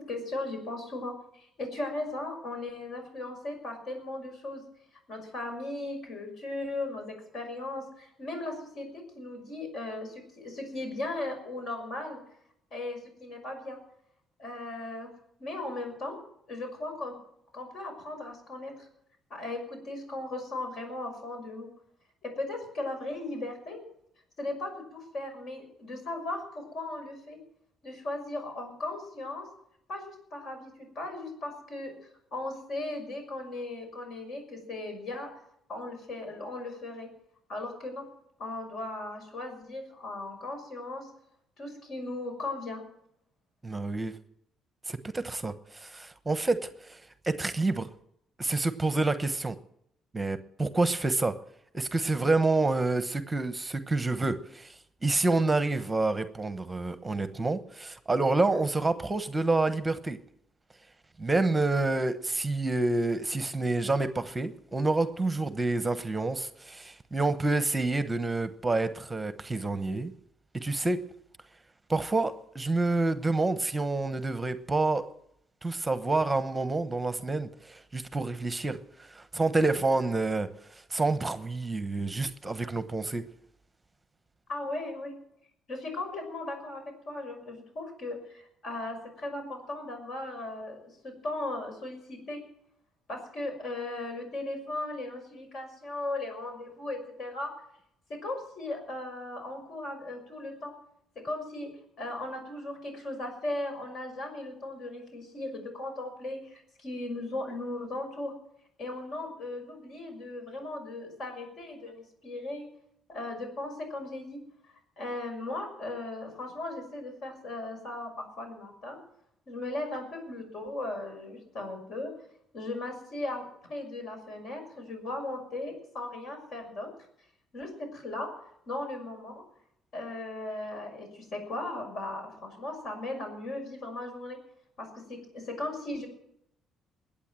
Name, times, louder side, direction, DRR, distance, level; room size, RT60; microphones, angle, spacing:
voice 1, 0.0-4.6 5.1-12.2 12.7-13.8 14.4-15.1 15.4-16.2 16.5-17.2 17.5-18.9 19.3-21.7 22.2-23.8 24.4-27.4 27.8-29.5 29.9-32.0 32.3-35.3 35.7-37.1 37.5-38.0 38.4-41.1 41.6-42.8 84.5-85.2 85.7-92.4 93.1-97.5 98.1-100.7 101.1-101.7 102.0-108.3 108.8-112.7 113.1-114.4 114.7-119.0 119.5-122.1 122.5-123.4 123.7-126.9 127.5-128.3 128.7-129.4 129.9-134.4 134.8-136.1, left 2 dB, 55° left, 4 dB, 6.3 m, -37 dB
voice 2, 43.6-44.1 44.9-47.9 48.4-49.5 50.1-51.3 51.7-54.7 55.0-60.2 61.2-70.1 70.5-71.0 71.9-75.0 75.6-83.2, right 2 dB, 15° right, 11 dB, 1.0 m, -28 dB
21.5 x 8.8 x 7.6 m, 0.74 s
cardioid pair, 125°, 0 cm